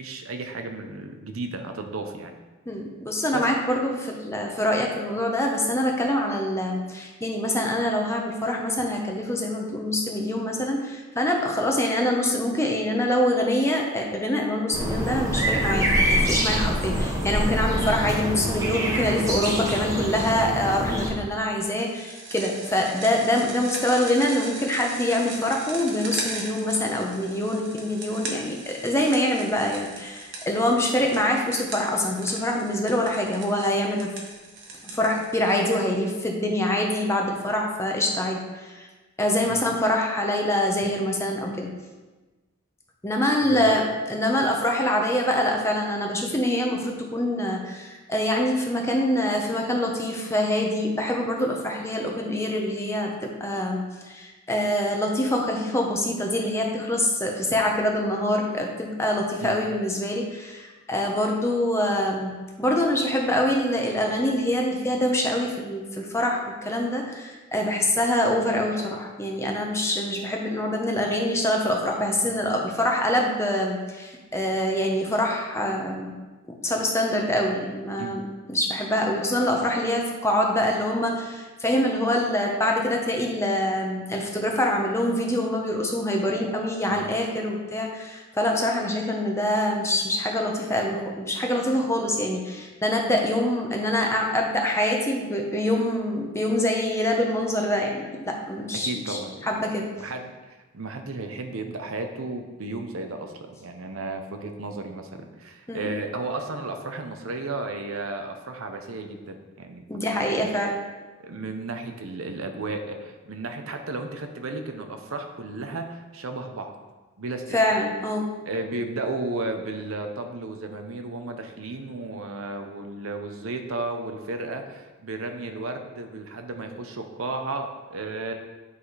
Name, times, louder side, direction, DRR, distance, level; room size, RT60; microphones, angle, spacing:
voice 1, 0.0-2.3 3.3-3.5 39.5-39.7 43.4-43.8 59.4-59.6 78.0-78.2 86.9-87.1 98.8-99.5 100.0-110.4 111.2-116.7 117.2-117.6 118.5-128.3, right 2 dB, 80° right, 6 dB, 0.8 m, -33 dB
voice 2, 2.7-34.1 34.9-38.9 39.2-41.7 43.0-76.1 76.5-78.2 78.5-99.2 99.4-99.9 105.7-105.9 109.9-110.8 117.5-118.3, left 1 dB, 15° left, 0 dB, 0.9 m, -25 dB
sound 1, 14.7-21.1, right 1 dB, 15° right, 1.0 m, -25 dB
sound 2, 21.8-36.1, right 2 dB, 60° right, 1.4 m, -39 dB
8.2 x 4.9 x 4.1 m, 1.2 s
head